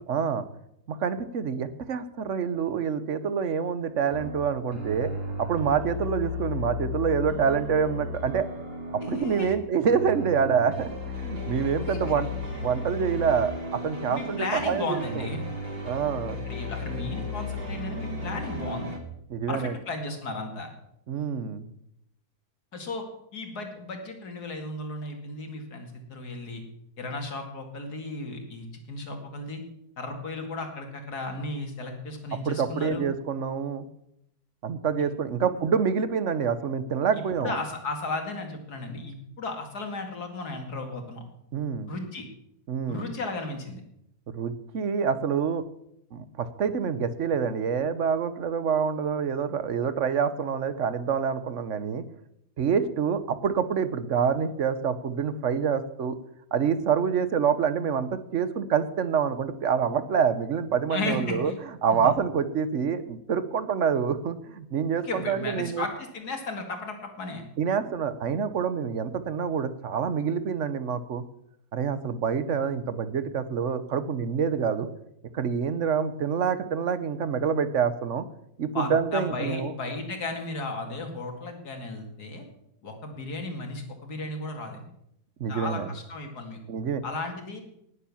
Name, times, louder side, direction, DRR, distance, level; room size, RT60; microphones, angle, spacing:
voice 1, 0.1-0.5 0.9-5.1 5.4-8.5 8.9-10.9 11.2-12.3 12.6-15.2 15.9-16.4 19.3-19.8 21.1-21.7 32.4-33.8 34.6-37.6 41.5-41.9 42.7-43.1 44.3-45.6 46.1-52.0 52.6-56.2 56.5-61.5 61.8-65.8 67.6-71.2 71.7-74.9 75.3-78.2 78.6-79.7 85.4-85.9 86.7-87.0, right 7 dB, 55° right, 13 dB, 1.1 m, -27 dB
sound 1, 4.1-4.4 4.7-9.5 9.9-19.0, left 2 dB, 35° right, 2.6 m, -34 dB
voice 2, 9.0-9.6 11.8-12.2 14.1-15.4 16.5-18.9 19.5-20.7 22.7-23.1 23.3-26.6 27.0-29.6 30.0-33.0 35.0-35.1 35.4-35.5 37.4-41.2 41.9-42.3 42.9-43.8 60.9-61.6 62.0-62.1 65.0-67.4 78.7-82.4 82.8-84.9 85.5-86.6 87.0-87.6, left 3 dB, 70° left, 4 dB, 2.9 m, -35 dB
18.5 x 7.3 x 7.1 m, 0.78 s
omnidirectional pair, 1.7 m